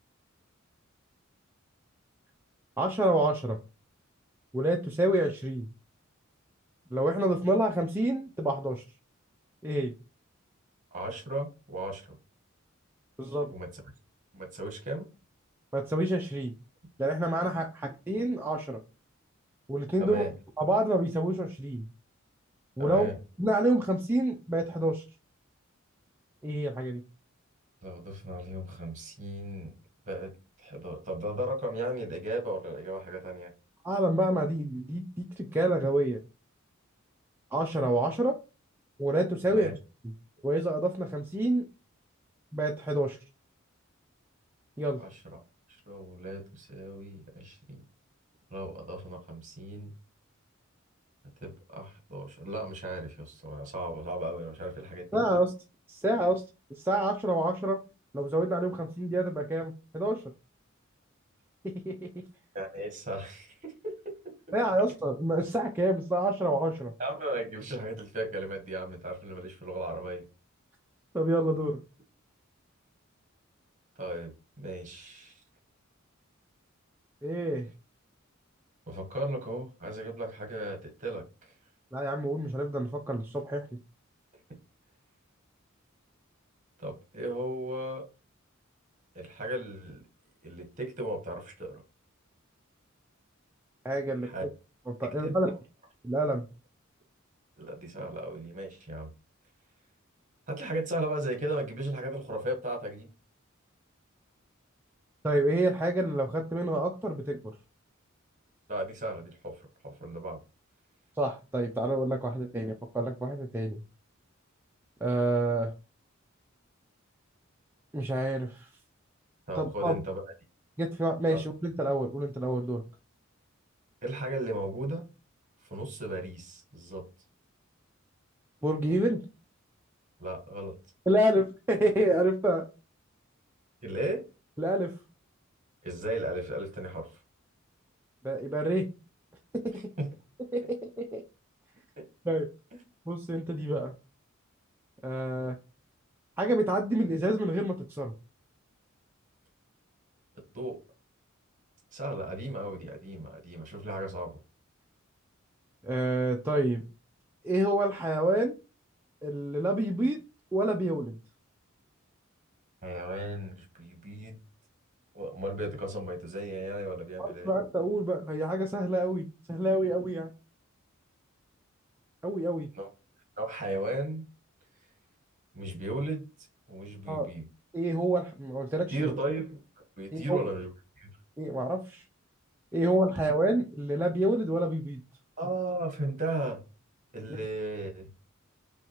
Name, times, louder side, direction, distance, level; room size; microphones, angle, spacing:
voice 1, 2.8-3.6 4.5-5.7 6.9-8.8 9.6-9.9 13.2-13.5 15.7-16.5 17.0-18.8 19.7-20.2 20.6-21.9 22.8-23.1 23.4-25.0 26.4-27.0 33.8-36.2 37.5-38.4 39.0-39.7 40.4-41.6 42.5-43.2 44.8-45.0 55.1-55.5 55.9-56.4 56.7-57.8 58.1-60.2 61.6-62.2 64.5-66.9 71.1-71.8 77.2-77.7 81.9-83.8 93.8-94.3 95.0-95.5 96.0-96.5 105.2-107.5 111.2-113.8 115.0-115.7 117.9-118.7 119.6-120.0 120.8-122.8 128.6-129.2 131.1-132.7 134.6-134.9 138.2-138.9 139.5-139.8 140.5-141.2 142.2-142.5 143.1-143.9 145.0-145.5 146.4-148.1 155.8-156.8 157.4-158.6 159.2-160.2 160.5-161.2 167.2-170.3 172.2-172.7 177.1-177.3 177.7-179.1 180.1-180.4 181.4-182.0 182.7-185.0, right 1 dB, 10° right, 0.4 m, -28 dB
voice 2, 10.9-12.2 13.5-13.7 14.3-15.1 20.0-20.3 22.8-23.2 27.8-29.7 30.1-30.3 30.6-33.5 39.5-39.7 45.0-45.2 45.9-47.8 48.5-49.9 51.4-55.1 62.5-64.4 67.0-70.2 74.0-75.4 78.9-81.2 86.8-88.1 89.1-90.0 90.4-91.8 94.2-94.5 95.2-95.4 97.6-99.1 100.5-103.1 108.7-110.4 119.5-120.2 121.3-121.4 124.0-125.0 125.6-127.0 130.2-130.7 133.8-134.2 135.8-137.2 139.7-140.1 142.0-142.1 150.5-150.8 151.9-154.4 162.8-164.4 165.1-167.5 172.7-172.9 173.4-174.2 175.5-176.2 176.7-177.5 178.9-179.6 180.0-180.7 181.0-181.1 185.4-186.6 187.1-188.1, right 1 dB, 40° right, 1.2 m, -36 dB
5.5 x 2.4 x 2.9 m
head